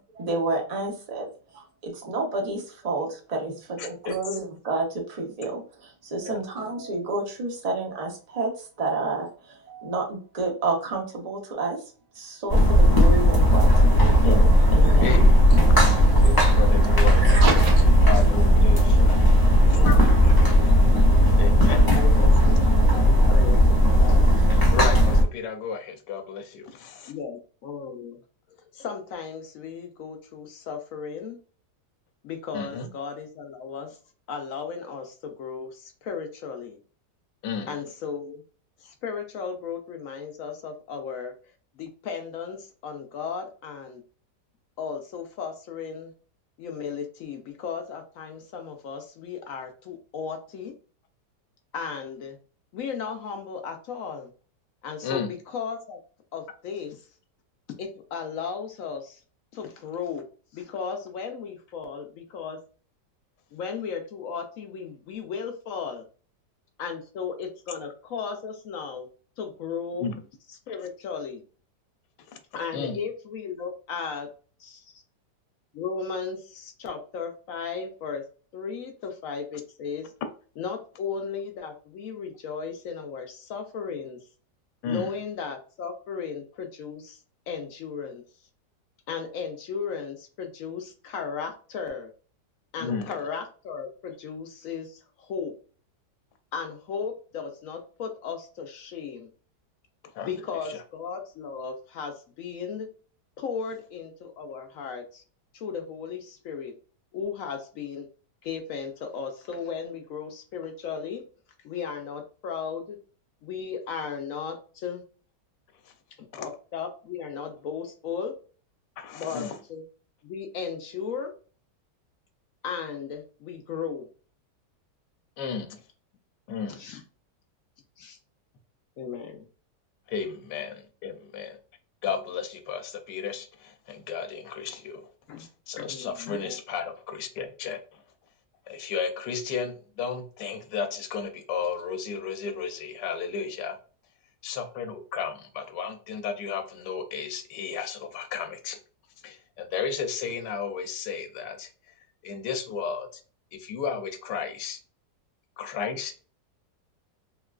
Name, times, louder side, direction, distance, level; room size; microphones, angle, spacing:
voice 1, 0.2-1.3 1.5-11.8 12.1-14.4 14.7-15.6 16.2-16.3 17.2-17.9 18.1-18.3, right 3 dB, 50° right, 0.4 m, -30 dB
voice 2, 3.8-4.2 6.2-6.4 14.2-14.5 15.0-15.4 15.7-15.9 16.2-17.2 18.1-19.3 19.7-20.3 21.4-21.9 24.7-27.1 32.5-32.9 37.4-37.8 55.0-55.3 70.0-70.2 72.3-72.4 72.7-73.0 84.8-85.1 92.8-93.1 100.1-100.3 100.7-100.8 116.3-116.5 119.0-119.5 125.4-125.8 126.5-126.8 130.1-131.6 132.0-135.1 135.4-137.8 138.7-143.8 144.4-148.8 149.2-151.7 152.2-153.2 153.5-154.8 155.6-156.1, left 6 dB, 85° left, 1.2 m, -33 dB
sound 1, 12.5-25.2, equal, 25° left, 0.5 m, -16 dB
voice 3, 18.0-18.7 19.7-20.0 21.9-23.6 23.9-24.3 27.1-28.2 28.5-31.4 32.2-34.0 34.3-36.8 37.7-38.4 38.8-41.3 41.8-44.0 44.8-46.1 46.6-50.7 51.7-52.4 52.7-54.3 54.8-56.0 56.3-57.0 57.8-59.2 59.5-60.2 60.5-62.6 63.5-66.0 66.8-69.1 69.4-70.1 70.5-71.4 72.5-74.3 75.7-78.2 78.5-80.1 80.6-84.2 84.8-87.2 87.5-88.2 89.1-92.1 92.7-95.5 96.5-99.3 100.2-102.9 103.4-105.2 105.5-106.7 107.1-108.1 108.4-111.2 111.6-113.0 113.4-115.0 116.3-118.3 119.1-119.4 119.7-119.8 120.2-121.3 122.6-124.1 126.7-127.0 128.0-128.2 129.0-129.4 135.3-135.4 135.8-136.6, left 6 dB, 65° left, 0.8 m, -35 dB
3.7 x 2.3 x 2.3 m
omnidirectional pair, 1.8 m